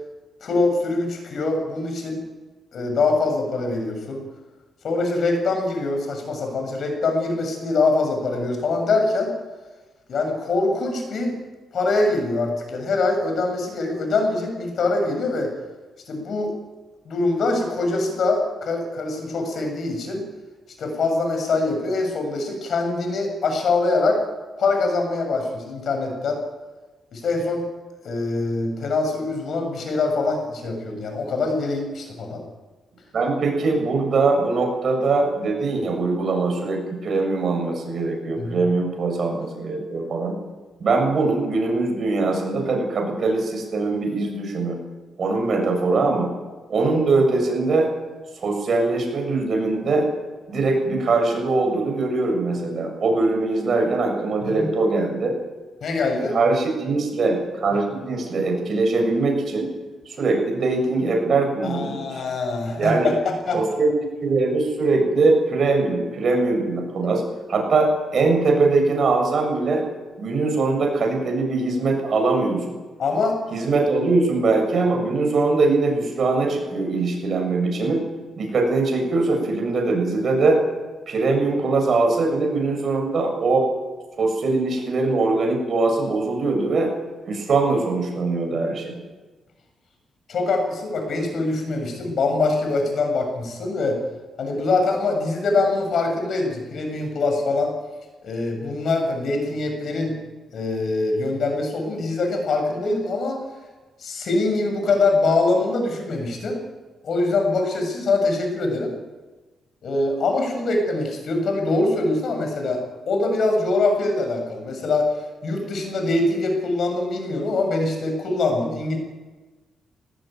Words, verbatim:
Pro sürümü çıkıyor. Bunun için daha fazla para veriyorsun. Sonra işte reklam giriyor saçma sapan. İşte reklam girmesin diye daha fazla para veriyoruz falan derken yani korkunç bir paraya geliyor artık. Yani her ay ödenmesi gerekiyor. Ödenmeyecek miktara geliyor ve işte bu durumda işte kocası da kar, karısını çok sevdiği için işte fazla mesai yapıyor. En sonunda işte kendini aşağılayarak para kazanmaya başlıyor işte internetten. İşte en son e, tenasül üzvuna bir şeyler falan şey yapıyordu. Yani o kadar ileri gitmişti falan. Ben peki burada bu noktada dedin ya uygulama sürekli premium alması gerekiyor, premium plus alması gerekiyor falan. Ben bunun günümüz dünyasında tabii kapitalist sistemin bir iz düşümü, onun metaforu ama onun da ötesinde sosyalleşme düzleminde direkt bir karşılığı olduğunu görüyorum mesela. O bölümü izlerken aklıma direkt o geldi. Ne geldi? Karşı cinsle, karşı cinsle etkileşebilmek için sürekli dating app'ler kullanıyor. Yani sosyal ilişkilerimiz sürekli premium, premium plus. Hatta en tepedekini alsam bile günün sonunda kaliteli bir hizmet alamıyorsun. Ama hizmet alıyorsun belki ama günün sonunda yine hüsrana çıkıyor ilişkilenme biçimi. Dikkatini çekiyorsa filmde de dizide de premium plus alsa bile günün sonunda o sosyal ilişkilerin organik doğası bozuluyordu ve hüsranla sonuçlanıyordu her şey. Çok haklısın. Bak ben hiç böyle düşünmemiştim. Bambaşka bir açıdan bakmışsın ve hani bu zaten ama dizide ben bunun farkındaydım. Premium Plus falan e, bunlar dating app'lerin e, göndermesi olduğunu dizi izlerken farkındaydım ama senin gibi bu kadar bağlamında düşünmemiştim. O yüzden bu bakış açısı sana teşekkür ederim. E, ama şunu da eklemek istiyorum. Tabii doğru söylüyorsun ama mesela o da biraz coğrafyayla alakalı. Mesela yurt dışında dating app kullandım bilmiyorum ama ben işte kullandım. İngiliz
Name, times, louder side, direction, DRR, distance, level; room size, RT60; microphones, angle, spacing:
voice 1, 0.4-2.2 2.7-4.2 4.8-9.3 10.1-11.3 11.7-15.5 16.1-16.5 17.1-20.2 20.8-24.2 24.6-26.4 27.1-27.7 28.0-32.4 38.4-38.6 54.5-54.7 55.8-56.4 61.6-63.6 67.0-67.1 73.0-73.4 90.3-94.0 94.4-97.7 98.2-100.2 100.5-103.4 104.0-106.6 107.0-108.9 109.8-112.8 113.1-115.1 115.4-119.0, left 3 dB, 60° left, 4 dB, 7.1 m, -23 dB
voice 2, 33.1-40.4 40.8-44.8 45.2-46.3 46.7-47.9 48.4-50.1 50.5-55.3 56.3-59.7 60.1-62.2 62.8-63.1 63.5-67.2 67.5-69.8 70.2-72.8 73.5-78.0 78.4-80.6 81.1-83.7 84.2-86.9 87.3-89.0, right 3 dB, 50° right, 2 dB, 7.3 m, -22 dB
19.5 x 19.0 x 9.3 m, 1.2 s
cardioid pair, 115°, 0 cm